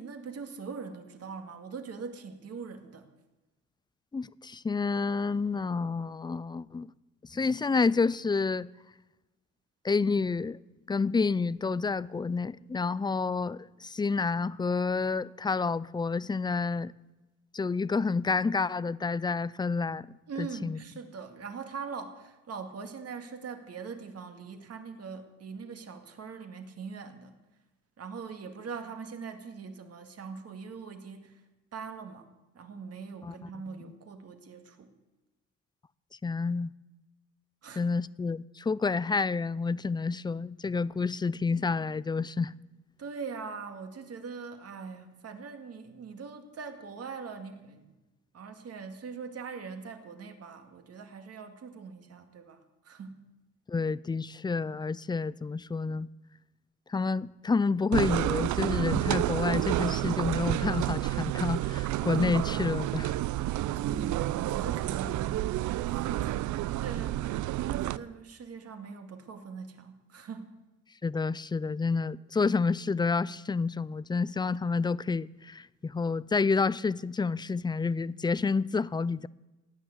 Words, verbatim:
那不就所有人都知道了吗？我都觉得挺丢人的。天呐，所以现在就是 A 女跟 B 女都在国内，然后 C 男和他老婆现在就一个很尴尬的待在芬兰的情嗯，况。是的。然后他老老婆现在是在别的地方，离他那个离那个小村儿里面挺远的。然后也不知道他们现在具体怎么相处，因为我已经搬了嘛，然后没有跟他们有过多接触。天呐，真的是出轨害人，我只能说这个故事听下来就是。对呀，我就觉得，哎呀，反正你你都在国外了，你而且虽说家里人在国内吧，我觉得还是要注重一下，对吧？对，的确，而且怎么说呢？他们他们不会以为就是人在国外这件事就没有办法传到国内去了吧？那肯定不会，这我觉得世界上没有不透风的墙。是的，是的，真的做什么事都要慎重。我真的希望他们都可以以后再遇到事情这种事情，还是比洁身自好比较。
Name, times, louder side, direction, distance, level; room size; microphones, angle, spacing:
voice 1, 0.0-3.1 20.3-27.4 28.0-31.3 31.7-32.3 32.5-34.9 37.6-37.8 43.0-47.9 48.3-52.6 52.8-53.3 63.8-65.5 65.8-67.2 67.6-70.5, right 5 dB, 55° right, 2.1 m, -42 dB
voice 2, 4.1-6.9 7.3-8.7 9.8-10.6 10.9-16.9 17.5-20.1 20.4-20.8 33.2-33.5 36.2-36.7 37.8-42.5 53.7-56.1 56.9-63.1 71.0-79.3, left 4 dB, 15° left, 0.4 m, -29 dB
sound 1, 57.9-68.0, right 14 dB, 75° right, 0.5 m, -30 dB
16.5 x 9.7 x 8.0 m
cardioid pair, 90°, 30 cm